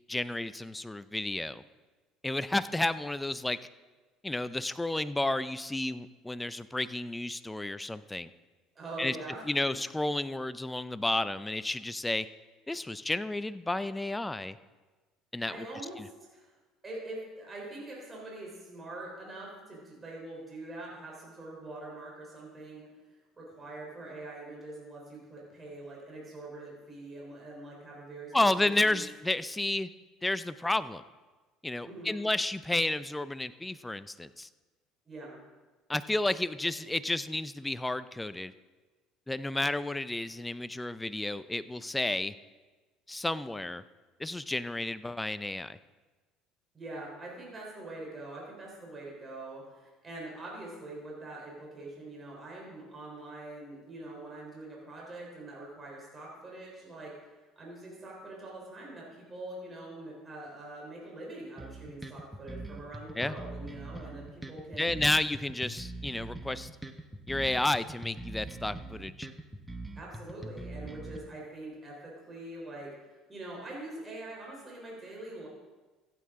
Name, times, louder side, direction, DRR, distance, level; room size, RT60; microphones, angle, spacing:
voice 1, 0.1-1.6 2.2-3.6 4.2-8.3 9.0-9.2 9.5-12.3 12.7-14.6 15.3-15.7 16.0-16.1 28.3-29.9 30.2-31.0 31.6-34.5 35.9-38.5 39.3-42.3 43.1-43.8 44.2-45.8 63.2-63.4 64.8-66.7 67.3-69.3, left 2 dB, 10° left, 15 dB, 0.5 m, -31 dB
voice 2, 8.8-9.4 15.5-16.6 16.8-28.3 28.8-29.0 31.8-32.2 35.1-35.4 46.7-64.9 70.0-75.5, right 2 dB, 25° right, -3 dB, 3.6 m, -44 dB
sound 1, 61.6-71.2, right 2 dB, 10° right, 1.0 m, -42 dB
15.0 x 8.6 x 3.7 m, 1.3 s
supercardioid pair, 85°, 0 cm